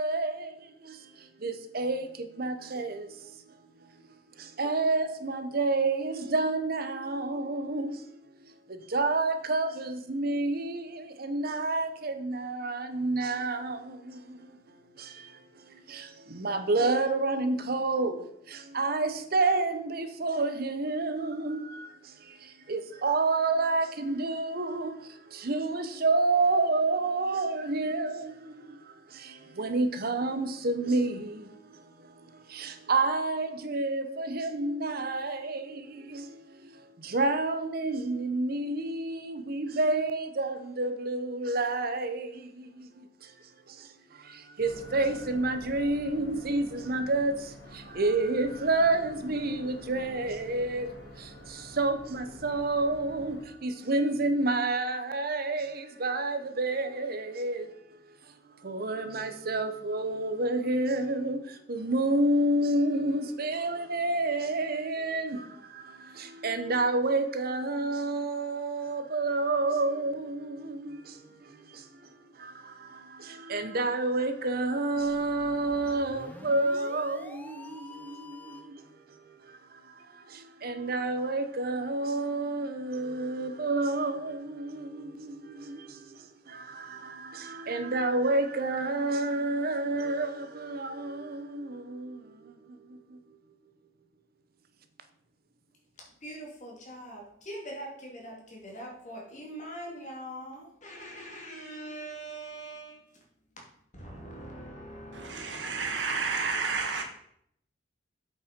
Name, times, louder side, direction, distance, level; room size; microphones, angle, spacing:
voice 1, 0.0-3.3 4.4-14.6 14.9-43.3 43.7-58.1 58.6-93.2, right 2 dB, 55° right, 0.8 m, -30 dB
sound 1, 44.6-53.4, left 1 dB, 75° left, 2.2 m, -48 dB
sound 2, 74.9-78.8, left 2 dB, 10° left, 0.6 m, -48 dB
voice 2, 96.2-103.2 103.9-106.2, right 1 dB, 40° left, 2.6 m, -43 dB
voice 3, 105.1-107.0, right 4 dB, 75° right, 1.5 m, -31 dB
8.0 x 5.5 x 5.1 m
head